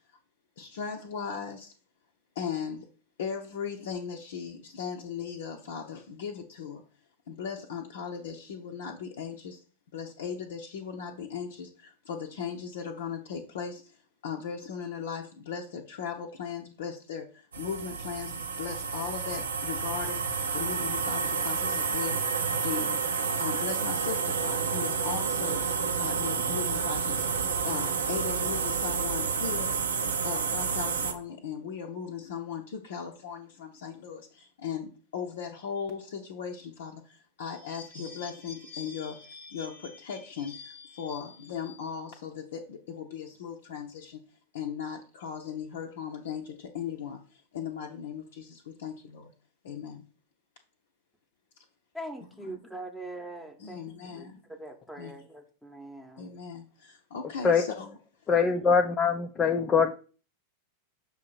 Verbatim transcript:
strength-wise, and everything that she stands in need of, Father, give it to her. And bless Aunt Polly that she will not be anxious. Bless Ada that she will not be anxious for the changes that are going to take place uh, very soon in her life. Bless their travel plans. Bless their movement plans. Bless all of that regarding the movement, Father, because it's a good deal. Uh, bless my sister, Father, who is also uh, in the moving process. Uh, Ada is moving someone here uh, from California, and we are moving someone to California from Saint Louis. And over that whole situation, Father, I ask your blessings and your your protection for them all, so that it will be a smooth transition and not cause any hurt, harm, or danger to anyone. In the mighty name of Jesus, we thank you, Lord. Amen. Thank you for that. Thank Amen. you for that prayer. Amen. Yes, ma'am. Amen. Okay, praise, so praise God, ma'am. Praise God.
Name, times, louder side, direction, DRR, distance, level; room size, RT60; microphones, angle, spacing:
voice 1, 0.6-1.7 2.4-2.9 3.2-6.8 7.3-9.6 9.9-14.0 14.2-22.2 22.5-27.2 27.6-29.9 30.2-44.2 44.5-49.3 49.6-50.0 52.4-52.6 53.6-54.4 55.0-55.1 56.2-58.0, left 7 dB, 60° left, 0 dB, 0.7 m, -38 dB
sound 1, 17.5-31.1, right 5 dB, 70° right, 0.7 m, -30 dB
voice 2, 51.9-56.3, right 1 dB, ahead, 3 dB, 1.0 m, -42 dB
voice 3, 58.3-59.9, left 5 dB, 25° left, 3 dB, 0.5 m, -23 dB
6.1 x 2.9 x 5.6 m, 0.38 s
figure-of-eight pair, 90°, 0 cm